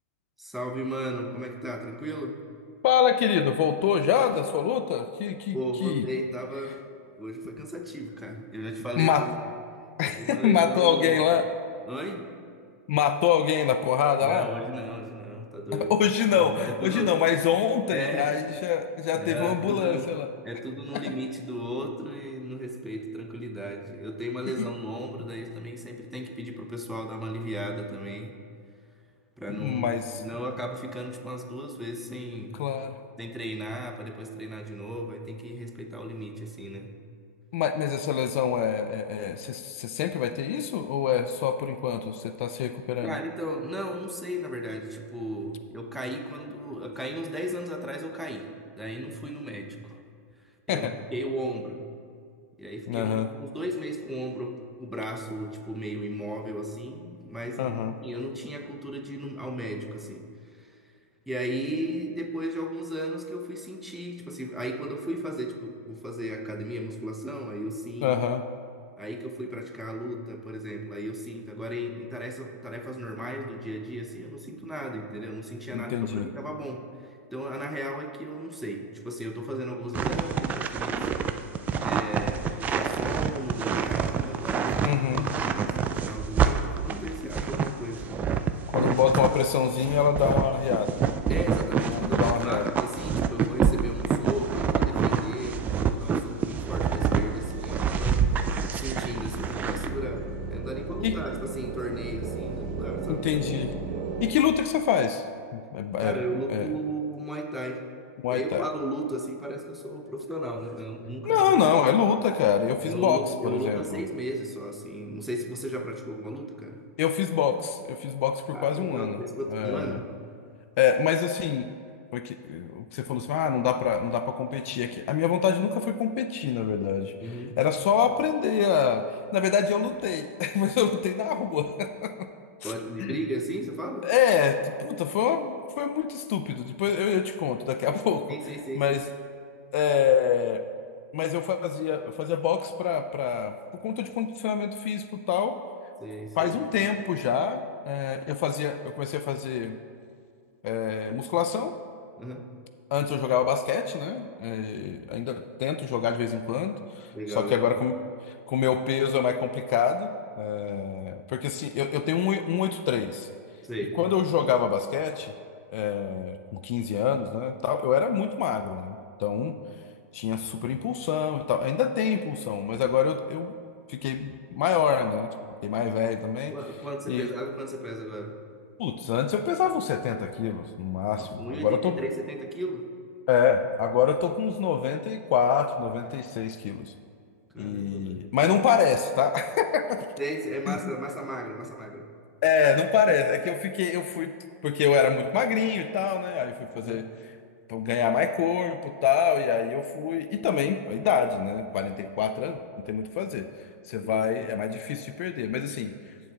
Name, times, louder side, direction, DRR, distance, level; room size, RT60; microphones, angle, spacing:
voice 1, 0.4-2.4 5.5-6.8 7.2-9.3 10.0-11.2 11.9-12.3 14.2-15.9 16.3-17.2 17.9-18.3 19.1-20.1 20.4-28.4 29.4-29.9 30.2-32.6 33.2-37.0 43.0-48.5 48.8-50.0 50.7-51.8 52.6-57.8 58.0-60.8 61.3-68.2 69.0-81.1 81.8-88.1 91.3-98.2 98.7-103.3 106.0-107.8 108.3-111.6 112.8-116.8 118.5-120.1 127.2-127.6 132.6-134.1 138.3-139.0 146.0-146.6 152.2-152.5 157.1-157.7 163.7-164.0 176.5-178.4 181.2-182.9 187.5-188.3 190.2-192.1 193.1-193.2 196.7-197.0 204.0-204.2, equal, ahead, 2 dB, 0.7 m, -35 dB
voice 2, 2.8-6.1 9.0-9.3 10.0-11.5 12.9-14.5 15.9-20.3 20.9-21.0 24.6-24.7 29.5-30.2 32.6-33.0 37.5-43.2 50.7-50.9 52.9-53.3 57.6-57.9 68.0-68.4 75.7-76.3 84.8-85.3 88.7-91.0 91.9-92.7 101.0-101.1 103.1-103.7 104.2-105.3 105.5-106.2 106.5-106.7 108.2-108.6 111.2-114.0 117.0-119.2 119.5-120.0 120.8-121.7 122.1-127.1 127.6-132.3 132.6-132.7 133.0-133.2 134.0-138.4 138.8-139.0 139.7-140.6 141.1-143.6 143.8-145.6 146.4-149.7 150.6-151.7 152.9-157.9 158.5-163.3 164.0-165.3 165.7-169.6 170.1-173.5 173.9-175.3 175.6-176.5 177.1-177.3 178.8-182.0 183.3-186.9 187.6-190.1 190.7-190.9 192.4-194.3 194.6-197.1 197.7-203.5 203.9-205.9, left 8 dB, 55° left, 10 dB, 0.4 m, -26 dB
sound 1, 79.9-89.5 89.8-97.2 97.6-99.9, right 7 dB, 20° right, 0.3 m, -27 dB
sound 2, 96.7-104.3, right 4 dB, 50° right, 0.9 m, -35 dB
15.5 x 7.2 x 2.4 m, 2.3 s
hypercardioid pair, 130°, 9 cm